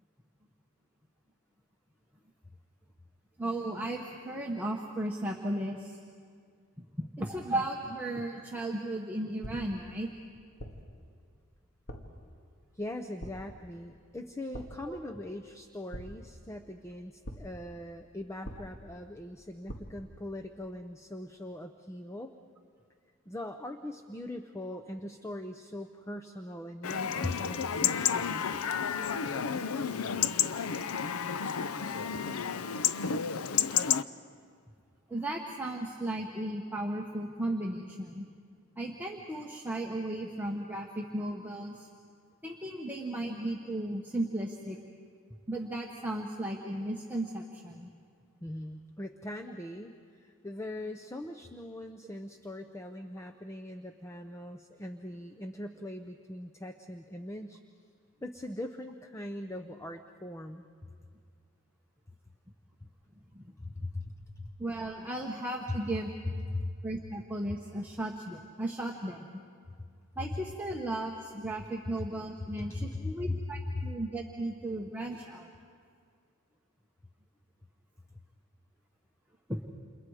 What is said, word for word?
Oh, I've heard of Persepolis. It's about her childhood in Iran, right? Yes, exactly. It's a coming of age story set against uh, a backdrop of a significant political and social upheaval. The art is beautiful and the story is so personal and relevant. That sounds like a powerful combination. I tend to shy away from graphic novels, thinking they might be too simplistic, but that sounds like a misconception. Mhm. It can be. There's so much nuance and storytelling happening in the panels and the interplay between text and image. It's a different kind of art form. Well, I'll have to give Persepolis a shot, a shot then. My sister loves graphic novels and she's always trying to get me to branch out.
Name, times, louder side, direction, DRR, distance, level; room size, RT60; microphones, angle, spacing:
voice 1, 3.4-6.0 7.0-10.1 14.8-15.0 35.1-38.3 38.8-41.9 42.4-44.8 45.5-47.9 63.3-63.4 64.6-66.1 66.8-69.4 70.2-75.5 79.5-79.6, right 1 dB, 10° right, -1 dB, 1.2 m, -35 dB
sound 1, 9.4-9.9 10.6-11.0 11.9-12.3 13.2-13.7 14.5-15.0 15.9-16.5 17.2-17.7 18.4-19.0 19.7-20.1, equal, 50° left, 1.9 m, -44 dB
voice 2, 12.7-22.3 23.3-28.5 48.4-57.6 58.2-60.7 63.6-64.5 65.7-65.8 66.3-66.7 70.3-70.4 72.0-72.1 72.5-73.5 73.7-73.9, left 1 dB, 15° left, 5 dB, 0.7 m, -40 dB
Chatter / Livestock farm animals working animals / Chirp tweet, 26.8-34.0, left 7 dB, 80° left, 0.6 m, -31 dB
29.5 x 28.0 x 4.9 m, 2.1 s
head